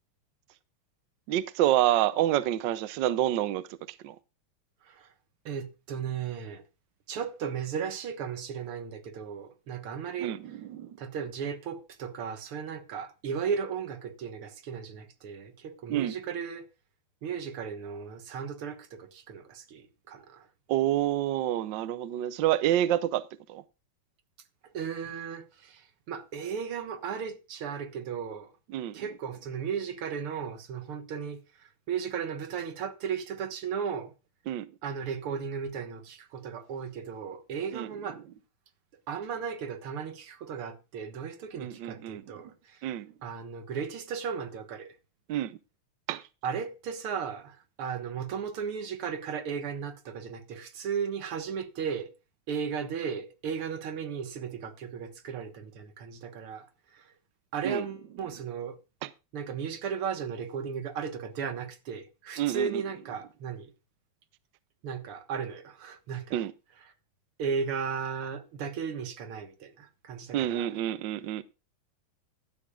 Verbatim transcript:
リクトは音楽に関しては普段どんな音楽とか聞くの？えっとね、ちょっと珍しいかもしれないんだけど、なんかあんまり、うん。例えば J-ジェイポップ とか、そういうなんか、いわゆる音楽っていうのが好きなんじゃなくて、結構ミュージカル、ミュージカルのサウンドトラックとか聞くのが好きかな。おー、なるほどね。それは映画とかってこと？うーん、まあ映画もあるっちゃあるけど、うん。結構そのミュージカルの、その本当にミュージカルの舞台に立ってる人たちの、うん。あのレコーディングみたいのを聞くことが多いけど、映う画もまあ、ん。あんまないけどたまに聞くことがあって、どういう時うん。に聞くかっていうと、うん。うん。あの、グレイティスト・ショーマンってわかる？うん。あれってさ、あの、もともとミュージカルから映画になったとかじゃなくて、普通に初めて映画で、映画のために全て楽曲が作られたみたいな感じだから、あうれはん。もうその、なんかミュージカルバージョンのレコーディングがあるとかではなくて、普うん。うん。通になんか、何なんかあるのよ。なんうか、ん。映画だけにしかないみたいな感じだうん。うん。から、うん。うん。うん。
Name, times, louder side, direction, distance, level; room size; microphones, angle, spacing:
voice 1, 1.3-3.7 4.0-4.1 10.2-10.4 10.8-10.9 15.9-16.1 20.7-23.6 28.7-29.0 34.5-34.7 37.7-37.9 41.6-42.2 42.8-43.1 45.3-45.5 46.1-46.2 57.6-57.8 62.4-62.8 66.3-66.5 70.3-71.4, right 13 dB, 70° right, 1.3 m, -28 dB
voice 2, 4.8-5.1 5.5-6.6 7.1-10.6 11.0-16.7 17.2-20.5 24.6-28.5 28.9-34.1 34.8-38.2 39.1-42.9 43.2-45.0 46.4-52.1 52.5-57.1 57.5-58.8 59.3-63.7 64.8-66.4 67.4-70.7, right 6 dB, 90° right, 2.3 m, -35 dB
16.0 x 11.5 x 2.4 m
omnidirectional pair, 2.3 m